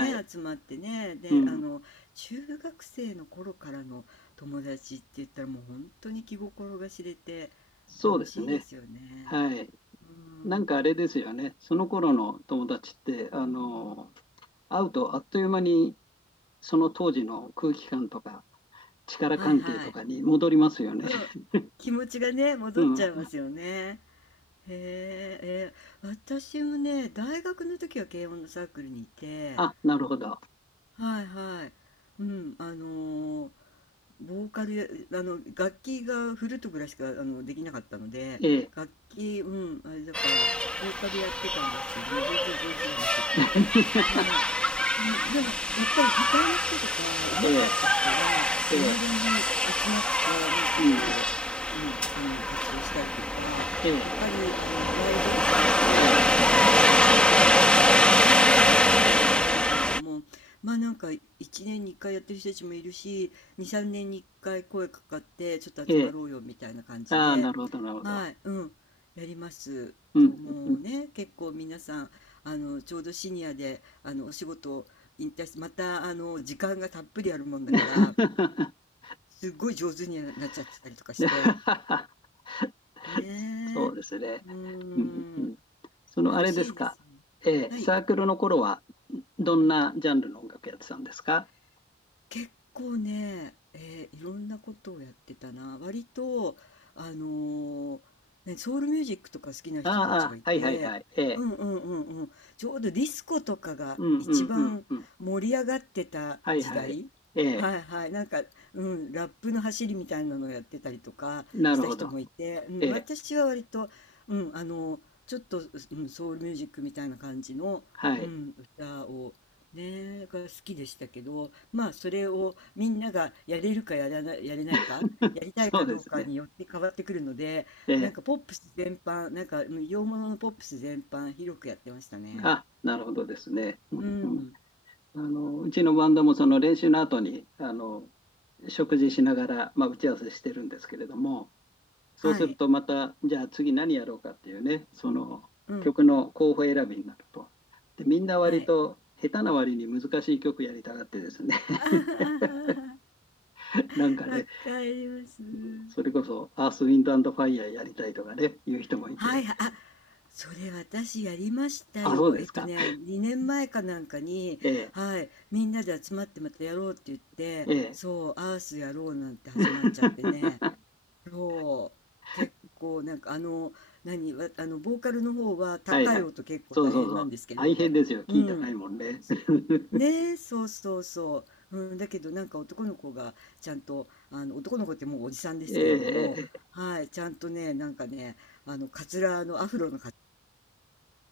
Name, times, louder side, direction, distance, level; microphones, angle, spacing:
voice 1, 0.0-7.5 8.0-9.4 10.0-10.7 19.4-19.9 21.0-21.3 21.8-24.0 24.7-29.6 31.0-31.7 32.2-33.5 34.2-38.4 38.8-43.5 44.1-44.4 45.0-51.3 51.7-53.7 54.0-55.5 55.8-56.1 56.6-67.5 68.0-68.7 69.2-69.9 70.2-78.1 79.4-81.5 83.1-83.9 84.4-85.5 86.3-86.8 87.1-87.2 87.7-87.9 92.3-92.5 92.7-96.7 97.0-98.0 98.5-99.9 100.2-100.9 101.3-104.0 104.3-104.8 105.2-107.1 107.6-115.0 115.3-117.8 118.2-119.3 119.7-125.1 125.3-132.5 134.0-134.5 142.2-142.5 145.7-145.9 148.5-148.7 151.8-153.0 153.9-155.9 159.2-159.9 160.4-167.7 168.0-170.6 171.3-171.9 172.3-172.5 172.8-177.9 178.3-178.7 179.9-181.5 181.7-186.4 186.7-190.1, left 2 dB, 80° left, 2.0 m, -34 dB
voice 2, 1.3-1.6 7.9-8.6 9.3-9.7 10.4-14.1 14.7-15.9 16.6-18.4 18.7-21.6 22.8-23.2 29.6-30.4 38.4-38.7 43.3-44.3 45.1-45.3 47.4-47.7 48.7-48.9 50.8-51.1 53.8-54.1 55.9-56.2 65.9-66.1 67.1-68.2 70.1-70.8 77.7-78.7 79.0-79.1 80.4-80.6 81.2-82.1 82.5-82.7 83.0-83.2 83.7-84.4 84.9-85.6 86.2-86.9 87.4-88.8 89.1-91.4 99.8-101.4 104.0-105.0 106.5-106.9 107.4-107.6 111.5-112.1 112.8-113.0 118.0-118.3 124.7-125.3 125.7-126.2 127.9-128.1 132.3-134.4 135.1-138.1 138.6-141.5 142.2-145.4 145.8-147.5 148.0-148.9 149.2-152.0 152.4-152.8 153.6-154.4 155.6-159.4 162.0-163.0 164.6-164.9 167.7-167.9 169.5-170.7 172.3-172.5 175.9-176.2 176.8-177.2 177.6-180.0 185.7-186.5, left 1 dB, 25° left, 1.4 m, -26 dB
sound 1, 40.1-60.0, left 1 dB, 5° left, 1.1 m, -24 dB
head